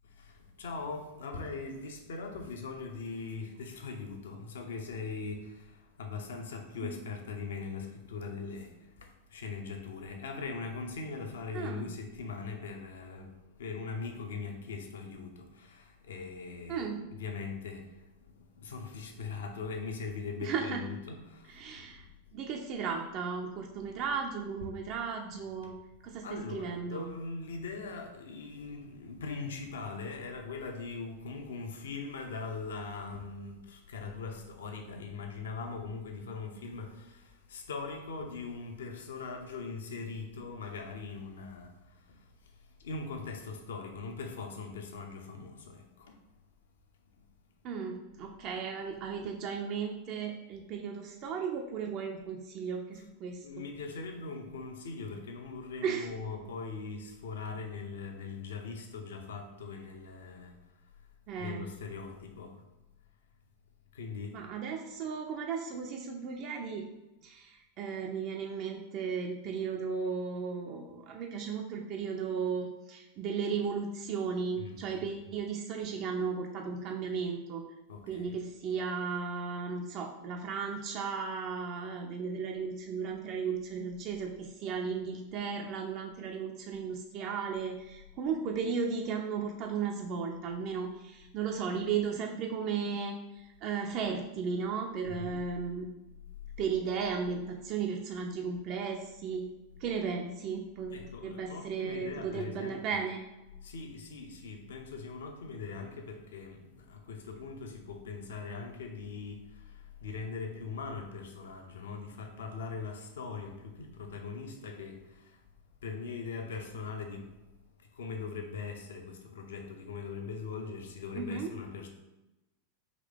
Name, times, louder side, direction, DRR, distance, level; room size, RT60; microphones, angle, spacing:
voice 1, 0.0-21.6 24.6-24.7 25.6-25.7 26.1-46.2 52.9-53.1 53.4-60.6 61.3-62.6 63.9-64.4 74.5-75.2 77.9-78.4 95.0-95.4 100.9-103.0 103.6-115.5 115.8-117.3 117.8-121.9, left 4 dB, 65° left, 4 dB, 0.5 m, -41 dB
voice 2, 11.5-11.9 16.7-17.0 20.4-20.8 21.5-22.0 22.3-25.7 26.0-27.1 47.6-53.5 55.8-56.1 61.3-61.7 64.3-66.9 67.2-77.6 78.1-93.2 93.6-95.9 96.6-99.4 99.8-103.2 121.2-121.5, right 6 dB, 40° right, 2 dB, 0.3 m, -35 dB
3.7 x 2.8 x 3.5 m, 1.0 s
figure-of-eight pair, 90°, 0 cm